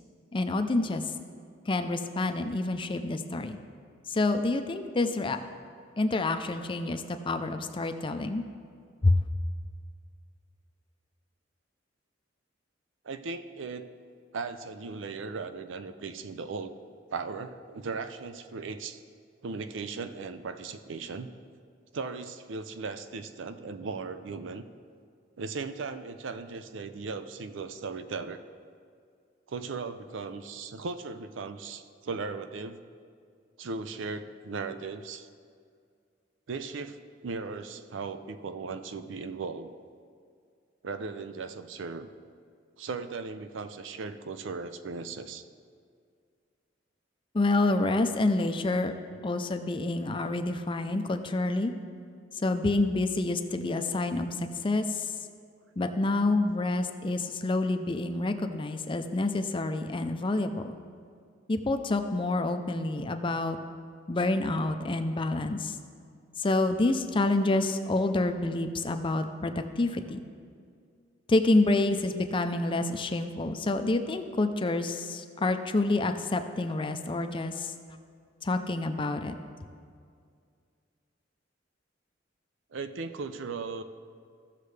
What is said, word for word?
and audiences can respond and even shape the story. So, do you think this rea- interaction changes the power of storytelling? I think it adds a new layer rather than replacing the old power. Interactions creates communication and participation. Stories feels less distant and more human. At the same time, it challenges the idea of single storyteller. Cultural becomes culture becomes collaborative through shared narratives. This shift mirrors how people want to be involved rather than just observe. Storytelling becomes a shared cultural experiences. Well, rest and leisure also being uh, redefined culturally. So, being busy used to be a sign of success, but now rest is slowly being recognized as necessary and valuable. People talk more openly about burnout and balance. So, this challenges older beliefs about productivity. Taking breaks is becoming less shameful. So, do you think cultures are truly accepting rest or just talking about it? I think cultural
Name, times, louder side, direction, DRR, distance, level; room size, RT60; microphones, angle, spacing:
voice 1, 0.3-1.0 1.7-3.6 4.1-5.4 6.0-8.4 9.0-9.3 47.3-48.9 49.2-51.7 52.4-55.1 55.8-60.8 61.5-63.6 64.1-65.8 66.4-70.2 71.3-77.7 78.4-79.3, left 2 dB, 25° left, 7 dB, 0.5 m, -28 dB
voice 2, 13.0-13.9 14.3-16.7 17.1-19.0 19.4-21.3 21.9-24.6 25.4-28.4 29.5-32.8 33.6-35.3 36.5-37.0 37.2-39.7 40.8-42.1 42.8-45.4 49.1-49.2 53.8-54.1 82.7-83.8, right 4 dB, 80° right, 10 dB, 0.5 m, -37 dB
15.0 x 6.6 x 3.3 m, 2.2 s
head